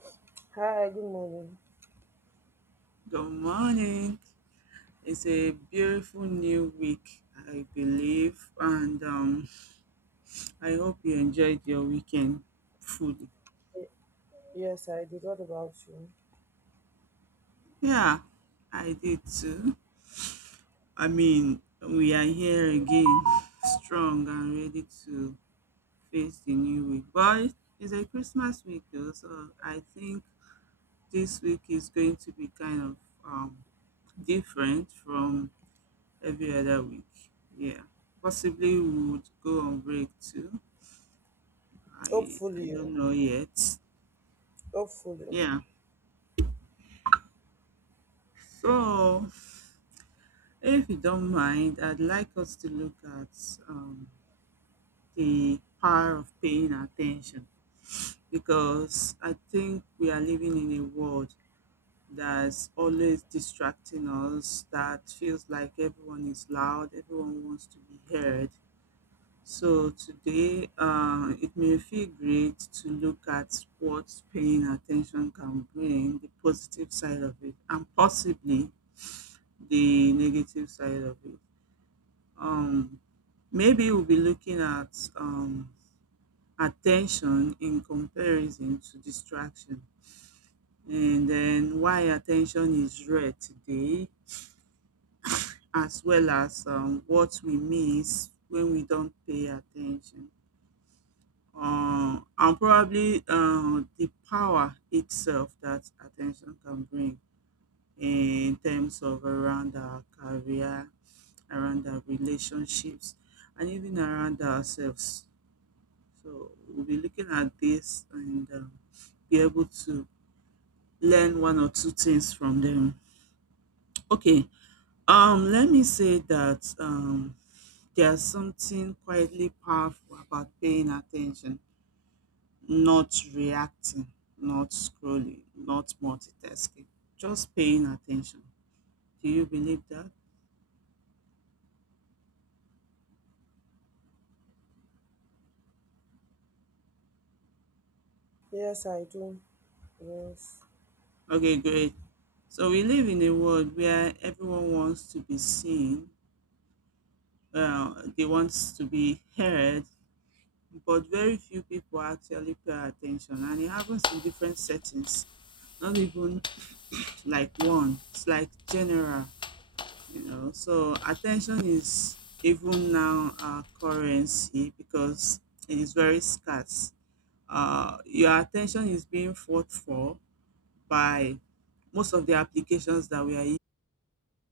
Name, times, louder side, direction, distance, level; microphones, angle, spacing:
voice 1, 0.5-1.6 13.7-13.9 14.3-16.1 42.0-42.9 44.7-45.4 148.5-149.4 150.0-150.4, right 1 dB, 10° right, 1.8 m, -35 dB
voice 2, 3.1-4.2 5.0-7.0 7.4-9.6 10.3-12.4 12.9-13.3 17.8-18.2 18.7-19.7 20.1-20.4 21.0-25.4 26.1-27.5 27.8-30.2 31.1-33.0 33.2-33.5 34.2-35.5 36.2-37.0 37.6-37.9 38.2-40.6 41.9-42.2 42.7-43.8 45.3-45.6 46.4-46.5 47.1-47.2 48.6-49.3 50.6-54.1 55.2-57.4 57.9-61.3 62.1-67.6 67.9-68.5 69.5-74.0 74.3-78.7 79.0-79.2 79.7-81.4 82.4-83.0 83.5-85.7 86.6-88.8 89.1-89.8 90.9-93.3 93.7-94.5 95.2-100.3 101.5-107.2 108.0-110.9 111.5-113.1 113.6-115.2 116.2-118.7 119.3-120.1 121.0-122.9 124.1-124.5 125.1-127.3 128.0-131.6 132.7-134.1 134.4-136.7 137.2-138.3 139.2-140.1 151.3-151.9 152.6-156.1 157.5-159.8 160.9-165.2 165.8-169.3 170.1-172.1 172.4-175.4 175.7-176.9 177.5-180.2 180.9-181.4 181.9-183.6, right 5 dB, 85° right, 0.8 m, -27 dB
sound 1, 163.4-174.0, left 4 dB, 20° left, 3.6 m, -42 dB
head